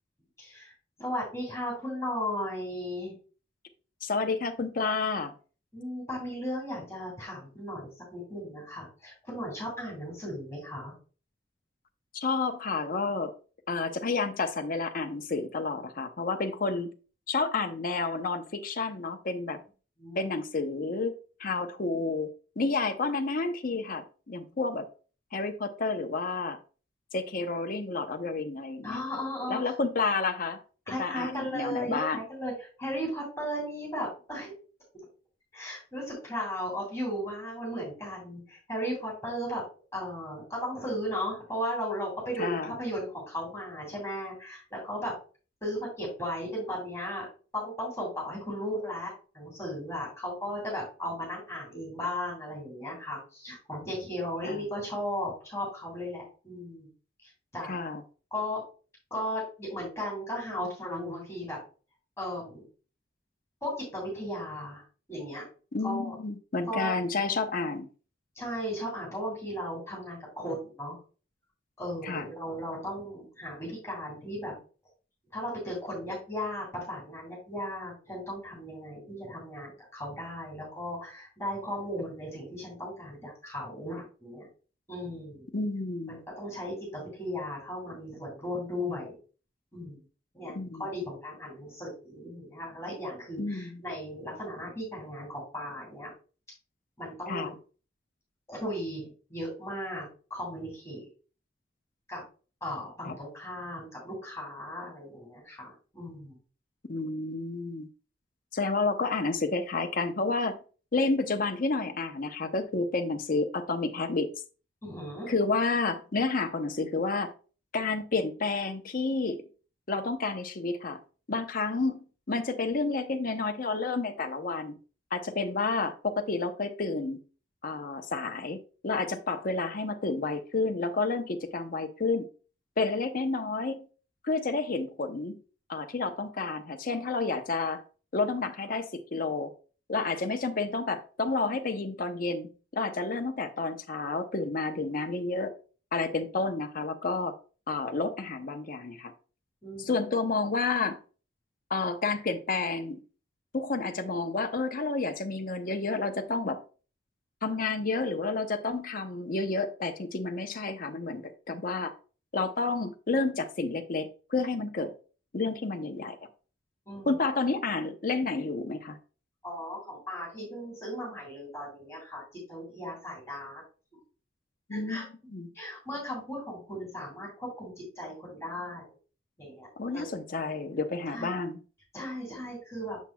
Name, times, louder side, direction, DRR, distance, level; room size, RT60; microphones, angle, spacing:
voice 1, 0.4-0.7 1.0-3.1 5.7-10.9 20.0-20.4 28.8-29.7 30.9-34.5 35.5-39.6 39.9-45.1 45.6-47.3 47.5-56.9 57.2-57.7 58.3-58.6 59.1-61.6 62.2-62.7 63.6-64.8 65.1-65.4 65.8-66.2 66.7-66.9 68.3-71.0 71.8-74.5 75.3-84.5 84.9-85.5 86.1-89.1 89.7-90.0 90.3-90.5 90.8-96.1 97.0-97.5 98.5-101.1 102.1-102.2 102.6-106.4 114.8-115.3 149.6-150.1 166.9-167.2 169.4-173.6 174.7-175.0 175.5-178.9 179.4-180.2 181.1-181.3 181.9-183.0, equal, 15° left, -3 dB, 3.0 m, -36 dB
voice 2, 4.0-5.3 12.1-13.3 13.7-16.9 17.3-19.6 20.1-21.1 21.4-22.3 22.6-24.9 25.3-26.6 27.1-29.0 29.5-30.6 31.0-32.2 42.4-42.7 54.4-54.6 57.7-58.0 65.7-67.9 72.0-72.3 85.5-86.3 90.5-90.9 93.4-93.8 97.3-97.5 103.0-103.2 106.9-107.9 108.5-110.6 110.9-114.3 115.3-117.3 117.7-119.4 119.9-121.0 121.3-124.8 125.1-127.2 127.6-128.6 128.8-132.2 132.8-133.8 134.2-135.3 135.7-137.8 138.1-139.5 139.9-145.5 145.9-147.3 147.7-149.1 149.8-151.0 151.7-153.0 153.5-156.6 157.4-161.9 162.3-164.9 165.3-166.2 167.1-169.0 174.7-175.5 179.8-181.6, left 3 dB, 50° left, 7 dB, 0.8 m, -30 dB
7.2 x 5.9 x 2.3 m, 0.37 s
head